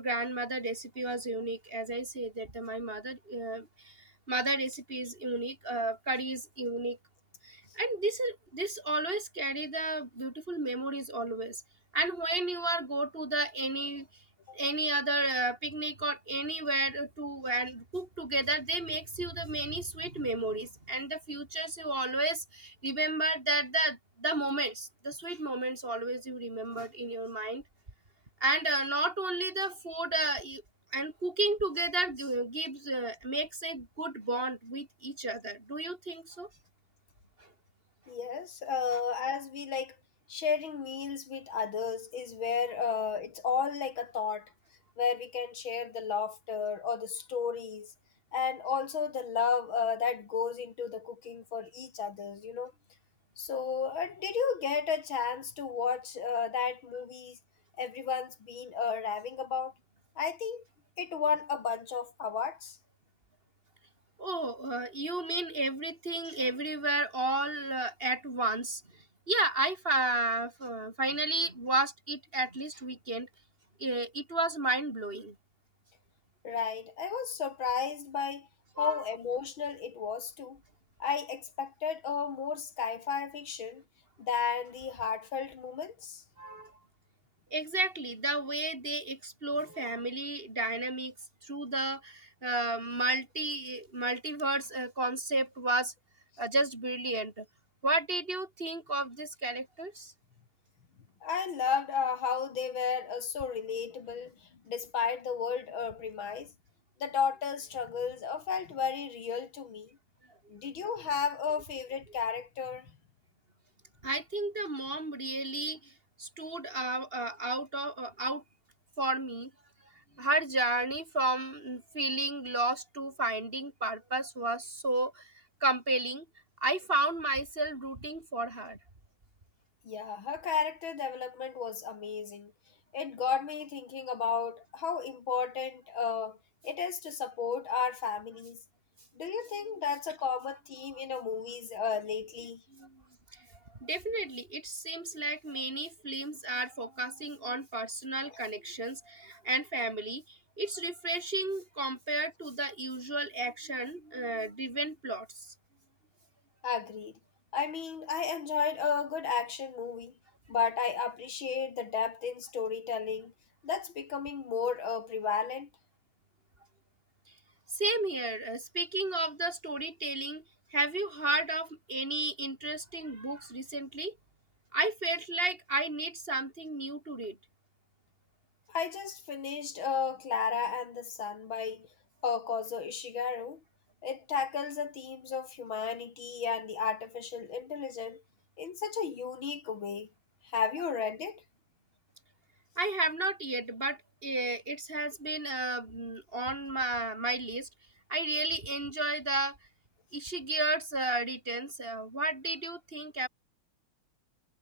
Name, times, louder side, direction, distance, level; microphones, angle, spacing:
voice 1, 0.0-4.0 4.3-7.0 7.4-11.6 11.9-14.1 14.5-27.6 28.4-30.6 30.9-36.5 37.4-37.5 64.2-68.8 69.3-73.3 73.8-75.4 78.8-79.0 86.4-86.7 87.5-91.1 91.4-95.9 96.4-97.5 97.8-100.1 114.0-115.9 116.2-118.4 119.0-119.5 120.2-125.3 125.6-126.3 126.6-128.8 142.7-143.0 143.3-143.5 143.8-155.5 167.7-170.4 170.7-174.1 174.7-177.4 192.8-197.7 198.1-199.6 200.1-203.3, right 2 dB, 25° right, 4.2 m, -32 dB
voice 2, 38.1-40.0 40.3-44.5 45.0-47.9 48.3-52.7 53.4-57.4 57.8-59.7 60.2-60.6 61.0-62.8 76.4-78.5 78.8-80.6 81.0-83.8 84.2-86.2 101.2-104.3 104.7-106.5 107.0-109.9 110.5-112.9 129.9-132.5 132.9-136.4 136.6-138.6 139.2-142.6 156.6-157.1 157.5-160.1 160.5-163.3 163.6-165.7 178.7-181.9 182.2-183.6 184.0-188.2 188.6-190.1 190.4-191.4, left 6 dB, 70° left, 2.9 m, -33 dB
omnidirectional pair, 2.3 m